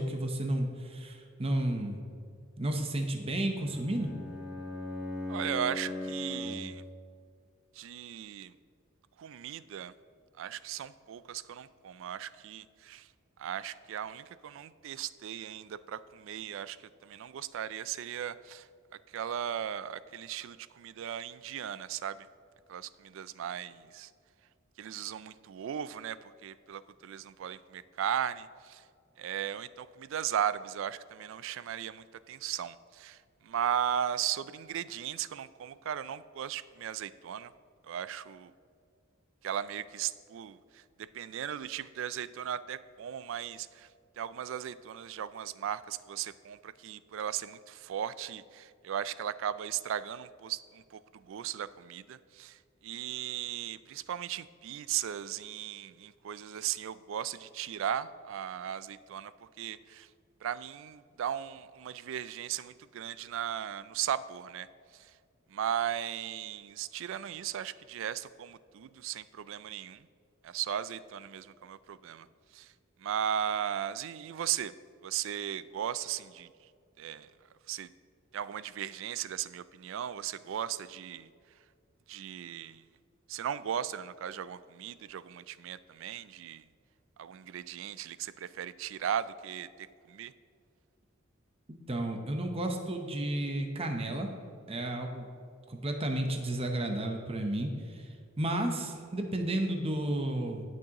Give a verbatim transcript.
que você não, não, não se sente bem consumindo? Olha, eu acho que de comida, acho que são poucas que eu não como. Eu acho que acho que a única que eu não testei ainda para comer e acho que eu também não gostaria seria aquela aquele estilo de comida indiana, sabe? Aquelas comidas mais que eles usam muito ovo, né? Porque pela cultura eles não podem comer carne. É, ou então comidas árabes, eu acho que também não chamaria muita atenção. Mas sobre ingredientes que eu não como, cara, eu não gosto de comer azeitona. Eu acho que ela meio que, dependendo do tipo de azeitona, eu até como, mas tem algumas azeitonas de algumas marcas que você compra que, por ela ser muito forte, eu acho que ela acaba estragando um, um pouco do gosto da comida. E principalmente em pizzas, em, em coisas assim, eu gosto de tirar a azeitona porque para mim dá um, uma divergência muito grande na, no sabor, né? Mas tirando isso, acho que de resto eu como tudo sem problema nenhum. É só a azeitona mesmo que é o meu problema. Mas e, e você? Você gosta assim de... É, você tem alguma divergência dessa minha opinião? Você gosta de... de você não gosta, né, no caso, de alguma comida, de algum mantimento também, de algum ingrediente ali que você prefere tirar do que ter que comer? Então, eu não gosto de canela, é algo completamente desagradável para mim, mas dependendo do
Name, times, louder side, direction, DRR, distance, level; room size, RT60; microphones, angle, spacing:
voice 1, 0.0-2.0 2.6-4.1 91.9-94.3 94.7-95.3 95.7-98.1 98.4-100.6, right 1 dB, 30° right, 3 dB, 0.8 m, -32 dB
Bowed string instrument, 3.6-6.8, left 1 dB, 5° right, 1.5 m, -38 dB
voice 2, 5.3-6.8 7.7-8.5 9.2-9.9 10.4-13.1 13.4-18.7 19.1-22.3 22.7-24.1 24.8-28.8 29.2-37.5 37.8-38.5 39.4-43.9 44.2-60.1 60.4-64.7 64.9-65.1 65.5-70.1 70.4-72.3 72.5-72.7 73.0-74.7 75.0-76.5 77.0-77.3 77.7-77.9 78.3-81.3 82.1-82.8 83.3-86.6 87.2-90.3, right 9 dB, 65° right, 16 dB, 0.3 m, -37 dB
18.5 x 6.2 x 3.0 m, 2.3 s
head